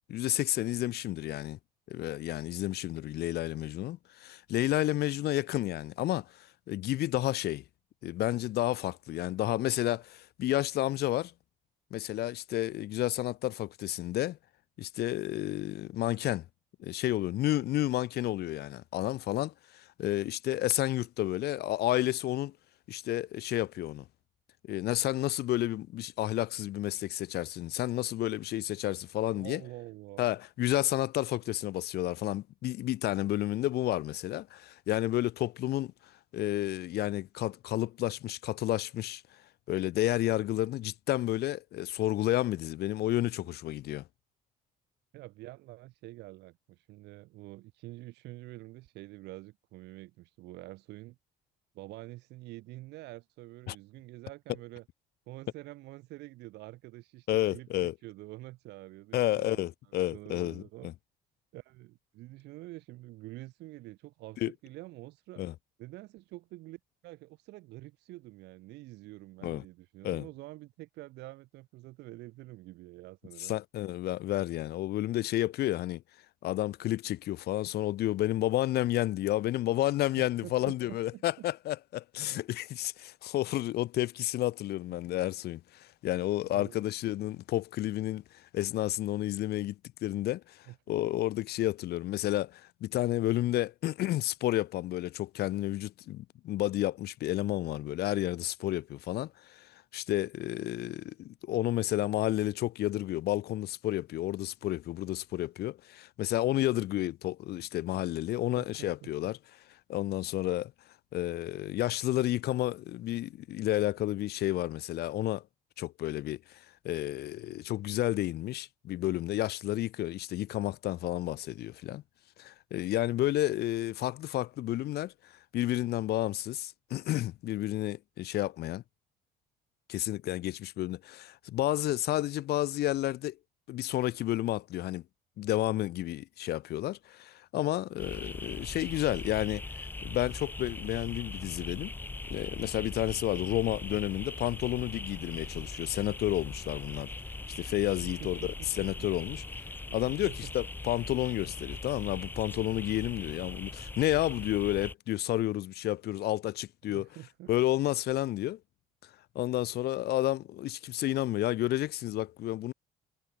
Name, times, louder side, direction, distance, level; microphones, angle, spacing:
voice 1, 0.1-1.6 1.9-7.6 8.0-11.3 11.9-14.4 14.8-16.4 16.8-22.5 22.9-24.0 24.7-29.6 30.2-35.9 36.3-39.2 39.7-44.0 53.7-53.8 57.3-57.9 59.1-60.9 64.4-64.5 65.4-65.5 69.4-69.6 70.0-70.3 73.4-76.0 76.4-88.2 88.5-89.8 90.0-109.4 109.9-110.7 111.1-115.4 115.8-116.6 116.8-122.0 122.4-125.1 125.5-128.8 129.9-133.4 133.7-135.0 135.4-141.9 142.3-147.1 147.6-148.4 148.7-149.4 149.9-157.1 157.5-158.6 159.3-162.7, left 14 dB, 70° left, 2.4 m, -31 dB
voice 2, 29.4-30.3 45.1-51.2 51.7-54.8 55.3-60.9 61.5-65.4 65.8-73.6 80.2-81.2 86.5-86.8 90.7-90.8 108.6-109.3 148.2-149.1 149.4-149.5 149.9-150.5 156.9-157.5, right 19 dB, 85° right, 3.0 m, -47 dB
sound 1, 138.0-154.9, left 2 dB, 10° left, 0.8 m, -41 dB
cardioid pair, 110°, 17 cm